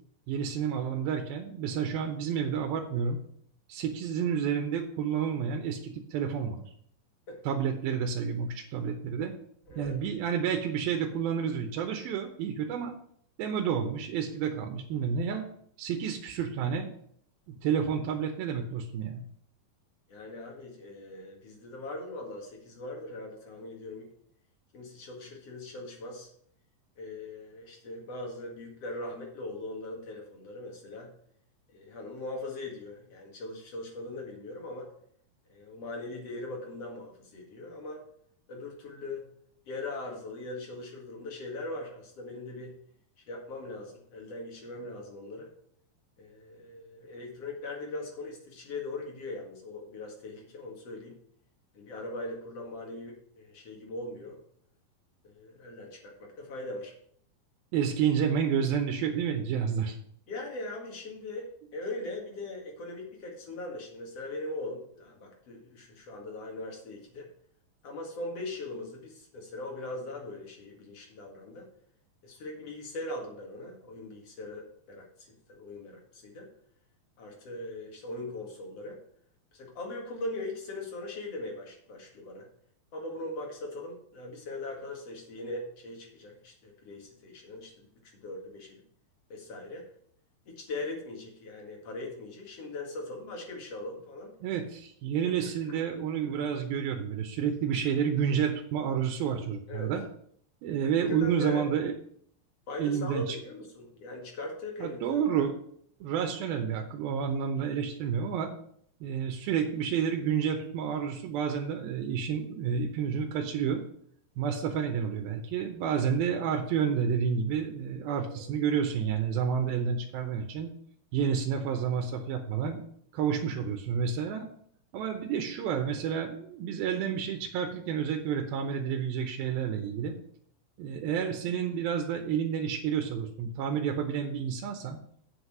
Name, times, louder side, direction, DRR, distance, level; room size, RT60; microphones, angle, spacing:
voice 1, 0.3-3.2 3.7-6.6 7.4-9.3 9.7-12.9 13.4-15.4 15.8-16.9 17.5-19.2 57.7-60.0 94.4-100.0 100.6-101.9 102.8-103.4 104.8-105.6 106.0-108.5 109.0-113.8 114.4-120.7 121.1-122.8 123.1-124.5 124.9-130.2 130.8-135.0, right 7 dB, 85° right, 3 dB, 2.7 m, -30 dB
voice 2, 20.1-24.1 24.7-26.3 27.0-31.1 31.7-34.9 35.5-38.0 38.5-39.2 39.7-42.7 43.3-45.5 46.2-51.2 51.7-54.4 55.2-56.9 60.3-61.5 61.7-67.3 67.8-71.7 72.2-75.1 75.5-76.5 77.2-79.0 79.5-82.5 82.9-87.9 88.2-88.8 89.3-89.8 90.5-94.3 95.2-95.3 95.6-95.7 99.7-99.9 101.2-101.7 102.7-105.2 107.6-107.7 118.1-118.4, left 2 dB, 50° left, 0 dB, 2.7 m, -40 dB
8.1 x 6.1 x 6.1 m, 0.64 s
omnidirectional pair, 4.1 m